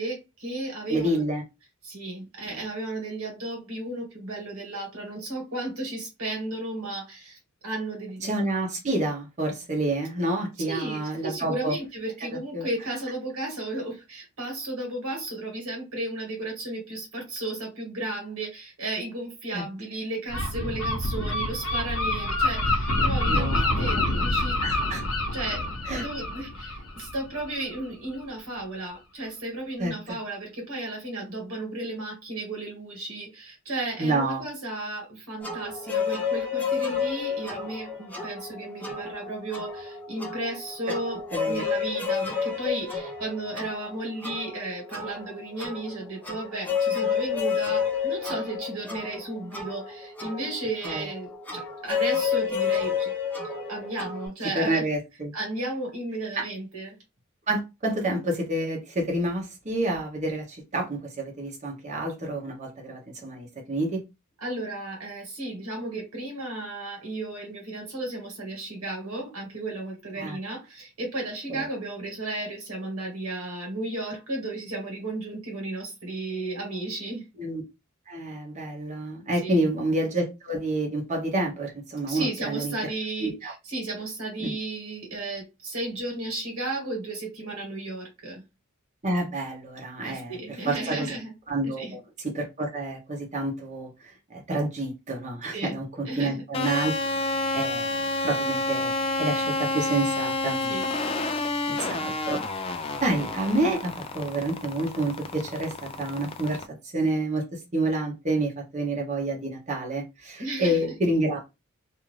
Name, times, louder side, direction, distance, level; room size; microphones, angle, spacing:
voice 1, 0.0-1.2 1.8-7.4 7.6-8.4 10.7-24.6 25.3-53.1 53.7-54.8 55.3-56.9 64.4-77.2 79.4-79.6 82.1-88.4 90.0-91.3 91.8-92.0 95.5-95.7 96.0-96.4 100.7-100.8 110.4-110.9, right 2 dB, 90° right, 1.3 m, -34 dB
voice 2, 0.9-1.4 2.5-2.6 8.2-11.8 12.5-12.7 19.5-19.6 23.3-23.8 24.6-25.0 25.9-26.0 29.8-30.2 34.0-34.4 40.9-41.0 41.3-41.6 50.8-51.1 54.5-55.3 56.4-56.5 57.5-64.0 70.2-70.4 71.5-71.6 77.4-77.6 78.1-82.8 83.2-83.5 84.4-84.5 89.0-91.2 91.5-96.9 97.2-97.9 98.2-98.9 99.2-100.8 101.7-102.7 103.0-111.5, right 1 dB, 35° right, 0.8 m, -29 dB
Gull seagull, 20.3-27.8, left 1 dB, 65° left, 1.0 m, -27 dB
sound 1, 35.4-54.3, left 6 dB, 10° left, 0.7 m, -30 dB
sound 2, 96.5-106.7, left 2 dB, 25° left, 0.3 m, -29 dB
2.5 x 2.4 x 3.1 m
head